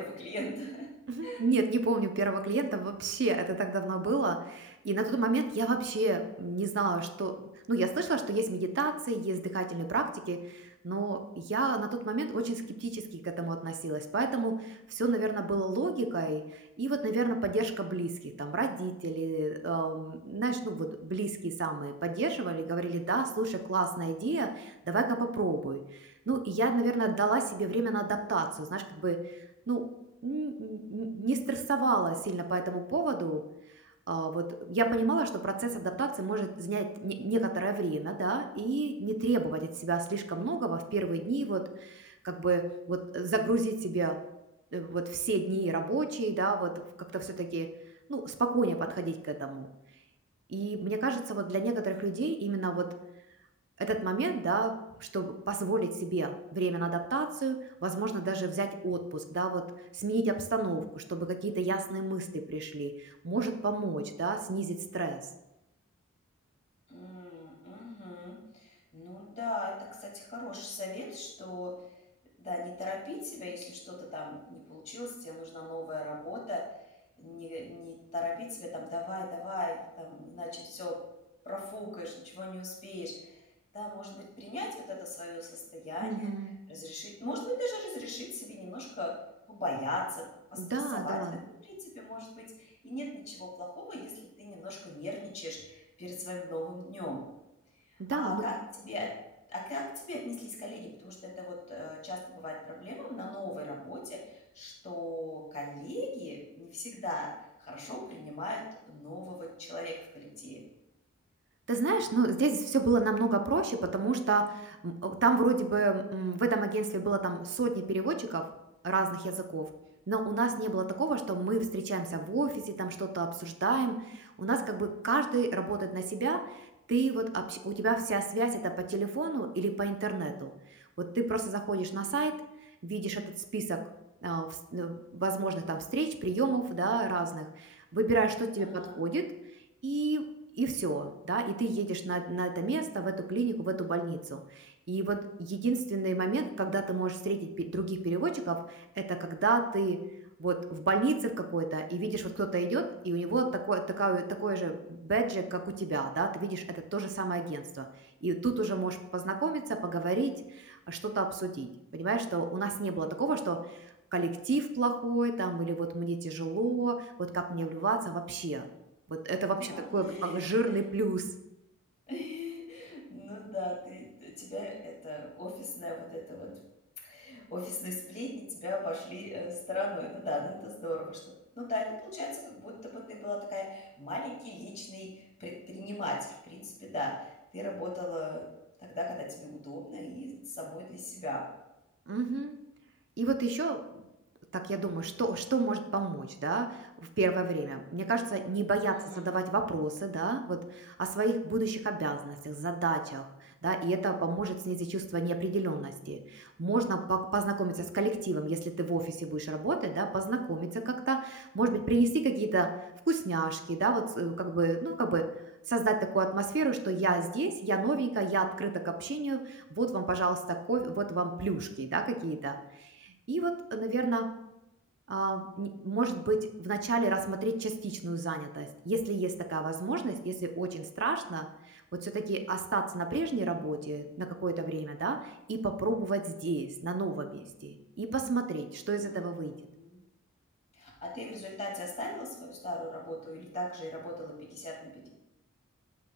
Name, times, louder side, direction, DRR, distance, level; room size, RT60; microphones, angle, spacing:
voice 1, 0.0-0.9 1.2-1.4 66.9-69.7 70.0-71.7 72.4-76.6 77.2-80.9 81.4-83.4 83.7-86.3 86.7-89.1 89.5-90.3 90.5-91.4 91.6-97.2 98.1-99.1 99.5-107.3 107.6-110.6 138.6-139.0 169.6-170.8 172.1-176.5 177.0-181.2 181.6-186.2 186.4-188.5 188.8-191.4 198.9-199.3 238.9-239.2 239.5-240.0 240.7-245.1, left 1 dB, 30° left, -2 dB, 2.1 m, -39 dB
voice 2, 1.1-7.3 7.7-29.4 29.7-29.8 30.2-33.4 34.1-44.2 44.7-46.8 47.1-47.7 48.1-49.7 50.5-52.9 53.8-54.7 55.0-59.6 59.9-65.2 86.0-86.5 90.6-91.4 98.0-98.4 111.7-118.5 118.8-119.7 120.1-130.5 131.0-132.3 132.8-133.2 133.5-133.8 134.2-139.3 139.8-140.2 140.6-150.0 150.4-157.9 158.2-161.7 161.9-163.8 164.1-168.6 169.1-171.3 192.1-192.5 193.2-193.8 194.5-196.8 197.2-212.7 213.1-215.2 215.7-224.3 225.1-239.5, right 3 dB, 55° right, 7 dB, 0.6 m, -31 dB
15.0 x 5.7 x 2.2 m, 0.90 s
head